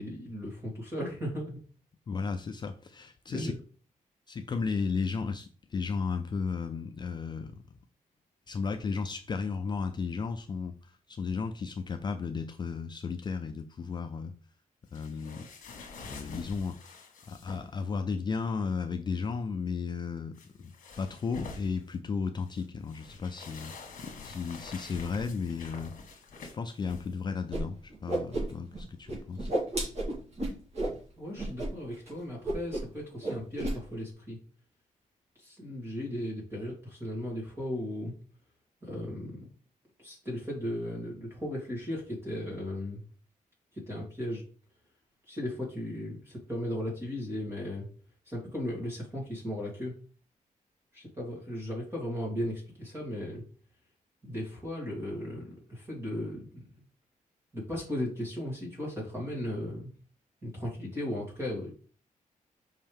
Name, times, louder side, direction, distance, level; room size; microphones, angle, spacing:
voice 1, 0.0-1.6 3.3-3.6 31.2-34.4 35.4-38.1 38.8-39.4 40.0-43.0 43.8-44.4 45.3-47.9 48.3-49.9 50.9-53.4 54.2-56.6 57.5-59.9 60.4-61.7, left 1 dB, 15° right, 2.8 m, -36 dB
voice 2, 2.1-3.5 4.3-7.6 8.5-14.4 14.9-15.5 16.0-16.9 17.3-23.8 24.2-26.0 26.4-29.5, left 5 dB, 30° left, 0.4 m, -34 dB
sound 1, 14.9-17.8 20.4-21.9 22.5-27.1, left 4 dB, 65° left, 1.6 m, -46 dB
Whoosh swoosh swish, 27.5-27.6 27.9-28.8 29.1-31.0 31.4-31.7 31.9-32.1 32.4-33.0 33.2-33.8, right 1 dB, 50° right, 2.7 m, -32 dB
5.5 x 5.3 x 3.5 m
wide cardioid pair, 165°, 14 cm